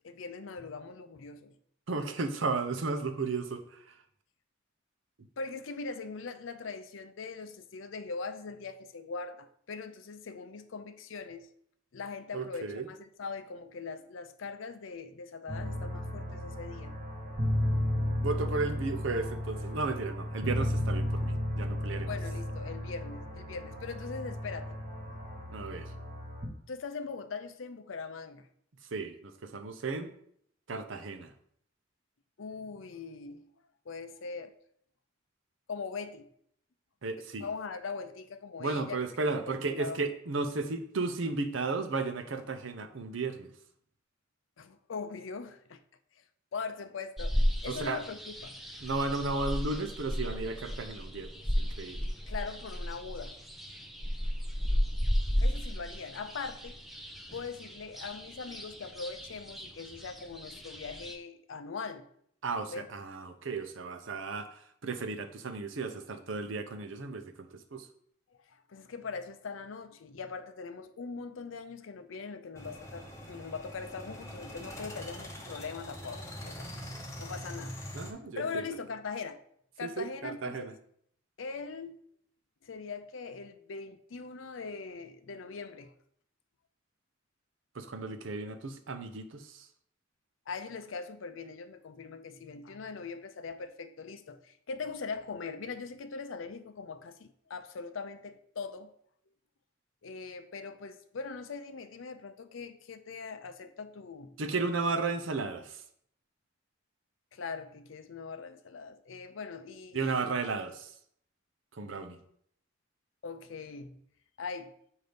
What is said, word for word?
El viernes madrugamos lujuriosos. Como que el sábado es más lujurioso. Porque es que, mira, según la, la tradición de los testigos de Jehová, ese es el día que se guarda. Pero entonces, según mis convicciones, la gente Ok. aprovecha más el sábado y como que las, las cargas de, de Satanás están más fuertes ese día. Voto por el vi- jueves entonces. No, mentira, no. El viernes está bien por mí. Ya no pelearé Bueno, más. listo, el viernes, el viernes. Pero entonces, espérate. A ver. Tú estás en Bogotá, yo estoy en Bucaramanga. Sí, nos casamos en Cartagena. Uy, puede ser. Como Betty. Eh, Vamos sí. a dar la vueltica como Bueno, ella, pero que espera, como porque es que no sé si tus invitados vayan a Cartagena un viernes. obvio. Por supuesto. O Eso no me sea, preocupa. no van a una boda un lunes, pero sí van a ir a Cartagena un viernes. Increíble. Claro, con una boda. Eso sí lo harían. Aparte, puedo decirle a mis amigos que aprovechemos y que ese sea como nuestro viaje anual. Ah, o sea, ¿Ves? ah, ok, o sea, vas a preferir a tus amigos y vas a estar todo el día con ellos en vez de con tu esposo. Pues es que para eso está la noche. Y aparte tenemos un montón de años que no vienen en el que nos va a tocar, nos va a tocar estar juntos. Entonces no creo que haya mucho problema tampoco. No pasa nada. Ajá, yo Pero bueno, entiendo. listo, Cartagena. Sí, sí, Cartagena, Cartagena. entonces, él sería que el veintiuno de, de noviembre. Pues cuando le quede bien a tus amiguitos. A ellos les queda súper bien, ellos me confirman que sí, veintiuno de noviembre estaría perfecto, listo. ¿Qué te gustaría comer? Mira, yo sé que tú eres alérgico como a casi absolutamente todo, eh, pero pues, bueno, no sé, dime, dime de pronto qué, qué te acepta tu... Yo quiero una barra de ensaladas Claro que quieres una barra de ensaladas. Eh, bueno, y una barra de y, helados con brownie. ok, ay,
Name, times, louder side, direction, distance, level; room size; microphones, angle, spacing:
voice 1, 0.0-1.6 5.4-11.5 11.9-17.0 22.1-24.8 26.7-28.5 32.4-33.5 33.9-34.5 35.7-36.3 37.2-40.0 44.6-45.8 46.5-48.6 52.3-53.3 55.4-56.8 57.3-62.1 62.7-62.9 68.3-76.7 77.2-78.0 78.4-79.4 79.8-80.8 81.4-82.0 82.6-85.9 90.5-98.9 100.0-104.8 107.3-110.4 113.2-114.0 114.4-114.8, left 4 dB, 80° left, 0.5 m, -41 dB
voice 2, 1.9-3.8 12.3-12.9 18.2-22.1 25.5-25.9 28.9-30.1 30.7-31.3 37.0-37.5 38.6-43.5 47.7-48.0 48.8-51.3 51.6-52.0 62.4-64.5 64.8-67.9 77.9-78.6 79.8-80.7 87.7-89.7 104.4-105.8 109.9-110.9 111.7-112.2, right 3 dB, 70° right, 0.7 m, -34 dB
sound 1, 15.5-26.5, left 1 dB, 35° right, 1.3 m, -34 dB
sound 2, 47.2-61.2, equal, ahead, 0.5 m, -34 dB
sound 3, 72.6-78.1, equal, 15° left, 0.9 m, -43 dB
7.7 x 2.7 x 5.1 m
head